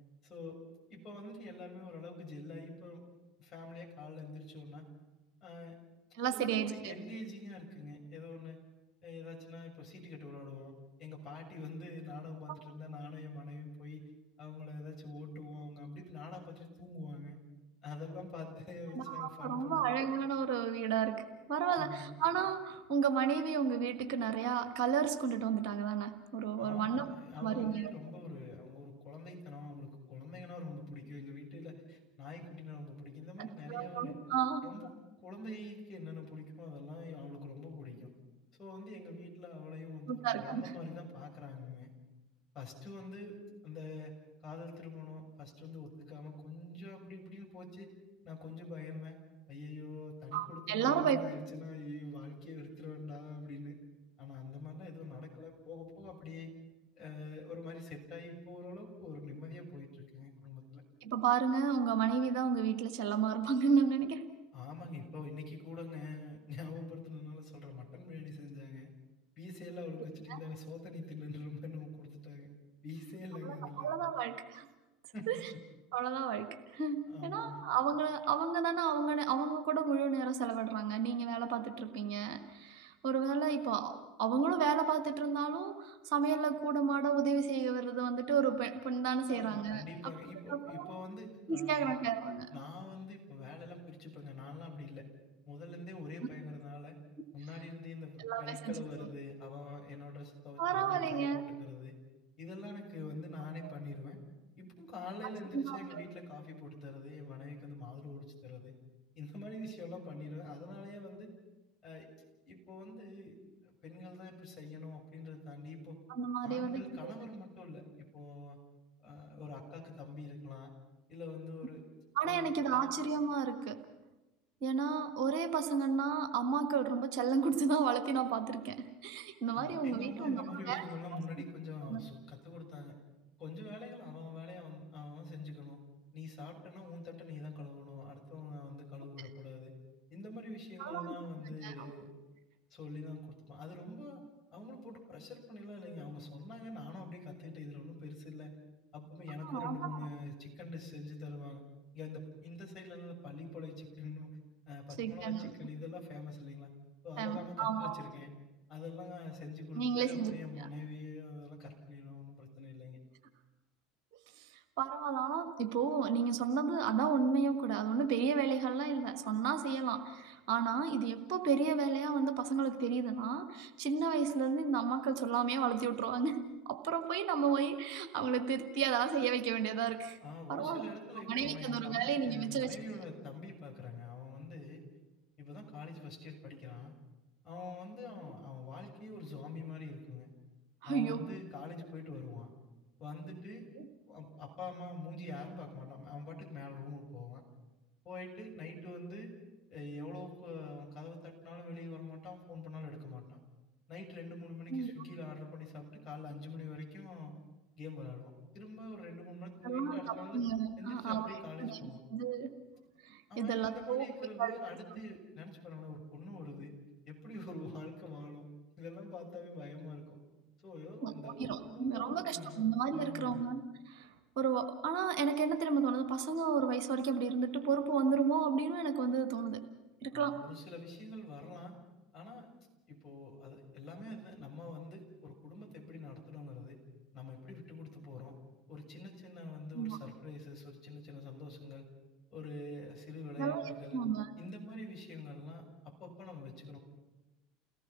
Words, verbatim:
So, இப்ப வந்துட்டு எல்லாருமே ஓரளவுக்கு ஜெல் ஆயி இப்போ ஃபேமிலியா காலைல எந்திரிச்சோன, அ எல்லாம் எல்லாமே ரொம்ப சரியாயிடுச்சு. என்கேஜிங்கா இருக்குங்க. ஏதோ ஒண்ணு ஏதாச்சுன்னா இப்போ சீட்டு கட்டு விளையாடுவோம். எங்க பாட்டி வந்து நாடகம் பார்த்துட்டு இருந்தா, நானும் என் மனைவியும் போய் அவங்கள ஏதாச்சும் ஓட்டுவோம். அவங்க அப்படியே நாடகம் பார்த்துட்டு தூங்குவாங்க. அதெல்லாம் பார்த்து ஆமா, வச்சு நாங்க ஃபன் ரொம்ப பண்ணுவோம். அழகான ஒரு வீடா இருக்கு. பரவால்ல. ஆமா. ஆனா, உங்க மனைவி உங்க வீட்டுக்கு நெறையா கலர்ஸ் கொண்டுட்டு வந்துட்டாங்க தானே? ஒரு ஒரு ஆமா. வண்ணம் அவங்க வந்து மாரிங்க. ரொம்ப ஒரு அவங்க ஒரு குழந்தைத்தனம். அவங்களுக்கு குழந்தைங்கன்னா ரொம்ப பிடிக்கும். எங்க வீட்டுல நாய்க்குட்டினா ரொம்ப பிடிக்கும். இந்த மாரி நெறைய ஒரு ஆ. ரொம்ப குழந்தைக்கு என்னென்ன பிடிக்குமோ, அதெல்லாம் அவளுக்கு ரொம்ப பிடிக்கும். ஸோ வந்து எங்க வீட்ல அவளையும் வந்து ஒரு கியூட்டா குழந்தை இருக்காங்க. மாரி தான் பார்க்குறாங்கங்க. ஃபர்ஸ்ட்டு வந்து அந்த காதல் திருமணம் ஃபர்ஸ்ட்டு வந்து ஒத்துக்காம கொஞ்சம் அப்படி இப்படின்னு போச்சு. நான் கொஞ்சம் பயந்தேன். ஐய்யய்யோ! தனி குடித்தனம் எல்லாரும் ஏதாவது பயப்படுறாங்க. ஆயிடுச்சுன்னா, ஐய்யயோ! வாழ்க்கைய வெறுத்துருவேன்டா அப்படின்னு. ஆனா அந்த மாரிலாம் எதுவும் நடக்கல. போக போக அப்படியே அ ஒரு மாரி செட் ஆயி இப்போ ஓரளவுக்கு ஒரு நிம்மதியா போயிட்டுருக்குங்க குடும்பத்தில. இப்ப பாருங்க, உங்க மனைவி தான் உங்க வீட்ல செல்லமா இருப்பாங்கன்னு நான் நெனைக்கிறேன். ஆமாங்க. இப்போ இன்னைக்கு கூடங்க ஞாபகப்படுத்துனதுனால சொல்றேன். மட்டன் பிரியாணி செஞ்சாங்க. பீஸே இல்ல அவளுக்கு வச்சுட்டு, இந்தாங்க சோத்த நீ தின்னுன்ற மாரி நமக்கு குடுத்துட்டாங்க. பீஸே இல்லங்க அவ்வளோதான் அதுல. அவ்வளோதான் வாழ்க்கை. அவ்வளோதான் வாழ்க்கை. ஏன்னா, ஆமாங்க. அவங்கள அவங்க தானே அவங்க அவங்க கூட முழு நேரம் செலவிடுறாங்க. நீங்க வேல பார்த்துட்டு இருப்பீங்க. ஒரு வேள இப்போ அவங்களும் வேல பார்த்துட்டு இருந்தாலும், சமையல்ல கூட மாட உதவி செய்றது வந்துட்டு ஒரு பெண் பெண் தானே ஆமா. செய்றாங்க. கண்டிப்பாங்க. இப்போ அப்படின்றப்போ இப்போ வந்து அ ஈஸியா கனெக்ட் ஆயிருவாங்க. நான் வந்து இப்போ வேலைலாம் பிரிச்சுப்பேங்க. நான்லாம் அப்படி இல்ல. முதல்ல இருந்தே ஒரே பையன்ங்கிறதுனால, முன்னாடி இருந்தே இந்த எல்லாமே விளக்கு செஞ்சுருவீங்க. கழுவுறது, அவன் என்னோட ட்ரெஸ் துவைச்சு அவனே பரவாயில்லைங்க. காய போட்டுக்கிறது, இதெல்லாம் எனக்கு வந்து நானே பண்ணிருவேன். இப்போ காலையில எந்திரிச்சு எங்க வீட்ல காஃபி போட்டு தர்றது, என் மனைவிக்கு வந்து மாதுளை ஒடிச்சு தர்றது, இந்த மாரி விஷயம்லாம் பண்ணிருவேன். அதனாலேயே வந்து அ இப்போ வந்து பெண்கள் தான் இப்படி செய்யணும் அப்படின்றத தாண்டி, இப்போ அந்த மாரி வந்து ஆண்கள் கணவர் மட்டும் இல்ல. இப்போ அ ஒரு அக்காக்கு தம்பி இருக்கலாம். இல்ல வந்து ஒரு ஆனா ஒரு எனக்கு இது ஆச்சரியமா இருக்கு. ஏன்னா, ஒரே பசங்கன்னா, அம்மாக்கள் ரொம்ப செல்லம் குடுத்து தான் வளர்த்தி நான் பார்த்துருக்கேன். இந்த மாரி உங்க எங்க அம்மா வீட்ல உங்க இந்த அம்மா மாரி வேலைக்கு விஷயங்கள்லாம் போற முன்னாடி கொஞ்சம் சொல்லிருக்காங்க. சு கத்துக் குடுத்தாங்க. கொஞ்சம் வேலைகள் அவன் அவன் வேலைய அவன் அவன் அவன் செஞ்சுக்கணும். நீ சாப்பிட்டன்னா உன் தட்ட நீ தான் கழுவணும். அடுத்தவங்க வந்து கழுவ விடக்கூடாது. இந்த மாரி விஷயங்கள்லாம் வந்து சொல்லி தான் குடுத்துப்பான். அது ரொம்ப அவங்களும் போட்டு பிரஷர் பண்ணிலாம் இல்லைங்க. அவங்க சொன்னாங்க. நானும் அப்படியே கத்துக்கிட்டேன். இதுல ஒண்ணும் பெருசு இல்ல. அப்பப்ப எனக்கும் ரெண்டு, மூணு சிக்கன் டிஷ் செஞ்சு தருவாங்க. இங்க இந்த இந்த சைட்லலாம் பள்ளிப்பாளைய சிக்கன், அ பச்சை மிளகா சிக்கன், சிக்கன் இதெல்லாம் ஃபேமஸ் இல்லைங்களா? So famous. அதெல்லாம் நான் கத்து ஆமா. வச்சிருக்கேன். அதெல்லாம் செஞ்சு குடுத்து, நீங்களே அப்புறம் என் செஞ்சுருவீங்க. மனைவியும் அதெல்லாம் கரெக்ட் பண்ணிருவாங்க. ஒண்ணும் பிரச்சனை இல்லைங்க. பரவால்ல. ஆனா, இப்போ நீங்க சொன்னது அதான் உண்மையும் கூட. அது ஒண்ணும் பெரிய வேலைகள்லாம் இல்ல. சொன்னா செய்யலாம். ஆனா, இது எப்போ பெரிய வேலையா வந்து பசங்களுக்கு தெரியுதுன்னா, சின்ன வயசுலேருந்து இந்த அம்மாக்கள் சொல்லாமயே வளர்த்தி விட்டுருவாங்க. அப்புறம் போய் நம்ம போய் அவங்கள திருத்தி அதெல்லாம் செய்ய வைக்க வேண்டியதா இருக்கு. ஆ ஒரு சில பரவால்ல. இடத்துல உங்க இப்போ நான் மனைவிக்கு அந்த என் ஒரு தம்பி வேலைய நீங்க என் மிச்சம் மனைவியோட வச்சுட்டீங்க. தம்பிய பார்க்குறேங்க. அவன் வந்து இப்ப தான் காலேஜ் ஃபர்ஸ்ட் இயர் படிக்கிறான். அவன் வந்து அவன் அவன் வாழ்க்கையே ஒரு ஜாம்பி மாரி இருக்குங்க. அவன் ஐயோ! வந்து காலேஜ் போயிட்டு வருவான். வந்துட்டு அப் அப்பா, அம்மா மூஞ்சிய யாரும் பார்க்க மாட்டான். அவன் பாட்டுக்கு மேல ரூமுக்கு போவான். போயிட்டு நைட்டு வந்து அ எவ்வளோ க கதவ தட்டினாலும் வெளிய வரமாட்டான். ஃபோன் பண்ணாலும் எடுக்க மாட்டான். நைட் ரெண்டு, மூணு மணிக்கு ஐயோ! ஸ்விக்கில ஆர்டர் பண்ணி சாப்பிட்டு காலைல அஞ்சு மணி வரைக்கும் கேம் விளையாடுவான். திரும்ப ஒரு ரெண்டு, மூணு மணி நேரம் தூங்கிட்டு இதெல்லாம் அடுத்த நாள் தப்புங்க. அ எந்திரிச்சு அப்படியே அவன் காலேஜ் தயவு போவான். செஞ்சு அவன் இந்த இதெல்லாம் மாரி இருக்கிறது தோல்விக்கான அடுத்து நெனச்சு பாருங்களேன், ஒரு பொண்ணு வருது. எப்படி ஒரு வாழ்க்கை வாழும்? இதெல்லாம் பார்த்தாவே பயமா இருக்கும். ஸோ அந்த ஓடிரும். ரொம்ப குடும்பம் கஷ்டம். இந்த மாரி ஆமாங்க. இருக்கிறவங்க ஒரு ஆனா எனக்கு என்ன தெரியுமா தோணுது, பசங்க ஒரு வயசு வரைக்கும் அப்படி இருந்துட்டு பொறுப்பு வந்துருமோ அப்படின்னு எனக்கு வந்து தோணுது. ஆ இருக்கலாம். ஒரு சில விஷயங்கள் வரலாம். ஆனா, இப்போ அது எல்லாமே அது நம்ம வந்து ஒரு குடும்பத்த எப்படி நடத்தணுங்கிறது, நம்ம எப்படி விட்டு குடுத்து போறோம். ஒரு சின்ன சின்ன வந்து ஒரு ஆமா. சர்ப்ரைசஸ், ஒரு சின்ன சின்ன சந்தோஷங்கள், ஒரு சிறு இதெல்லாம் விளையாட்டுகள், இருக்கணுங்க. இந்த மாரி விஷயங்கள்லாம் அப்பப்ப நம்ம வச்சுக்கணும்.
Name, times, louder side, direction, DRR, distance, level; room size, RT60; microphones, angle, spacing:
voice 1, 0.2-0.6 0.9-3.0 3.4-4.9 5.4-5.8 6.3-8.6 9.0-10.7 11.0-14.0 14.4-17.4 17.8-19.9 21.4-21.5 21.8-22.1 26.6-34.1 34.6-34.9 35.2-38.1 38.6-41.9 42.5-43.3 43.6-47.9 48.2-49.2 49.5-53.7 54.2-56.5 57.0-60.8 64.5-68.9 69.4-72.5 72.8-73.9 75.1-75.6 77.1-77.6 89.3-91.9 92.5-95.1 95.5-97.0 97.3-101.9 102.4-104.2 104.6-108.7 109.1-111.3 111.8-112.1 112.5-113.4 113.8-116.0 116.4-118.6 119.0-120.7 121.1-121.8 122.2-122.9 129.5-133.0 133.4-135.8 136.1-139.7 140.1-142.1 142.7-144.2 144.5-148.5 148.9-151.6 151.9-154.4 154.7-156.7 157.0-158.3 158.7-163.0 180.2-184.8 185.4-186.9 187.4-190.3 190.8-192.5 193.0-193.7 194.1-197.4 198.0-199.3 199.7-203.4 203.9-207.4 207.8-210.4 210.8-212.0 213.3-216.7 217.1-218.5 218.8-220.2 220.6-223.5 230.1-231.8 232.1-232.5 232.9-236.8 237.1-238.4 238.7-241.8 242.3-244.0 244.4-246.8, left 3 dB, 35° left, 0 dB, 6.8 m, -46 dB
voice 2, 6.2-6.9 18.9-27.1 27.4-27.9 33.4-34.7 40.1-40.8 50.3-51.2 61.0-64.2 70.3-70.4 73.4-74.7 75.3-75.4 75.9-89.8 90.5-90.9 91.5-92.5 98.2-98.7 100.6-101.4 103.6-103.7 105.5-106.0 116.1-117.1 122.2-123.8 124.6-130.8 131.9-132.0 140.8-141.1 141.6-141.7 149.4-149.9 155.0-155.5 157.2-158.0 159.8-160.4 164.4-164.5 164.8-180.2 180.5-180.8 181.3-182.7 190.8-191.2 193.8-193.9 204.7-204.9 209.6-211.3 211.6-211.8 212.1-212.6 213.0-214.0 214.4-214.5 221.0-224.1 224.4-229.7 230.0-230.4 239.7-240.0 243.4-244.3, right 7 dB, 55° right, 8 dB, 1.4 m, -33 dB
29.0 x 18.0 x 6.1 m, 1.0 s
figure-of-eight pair, 70°, 0 cm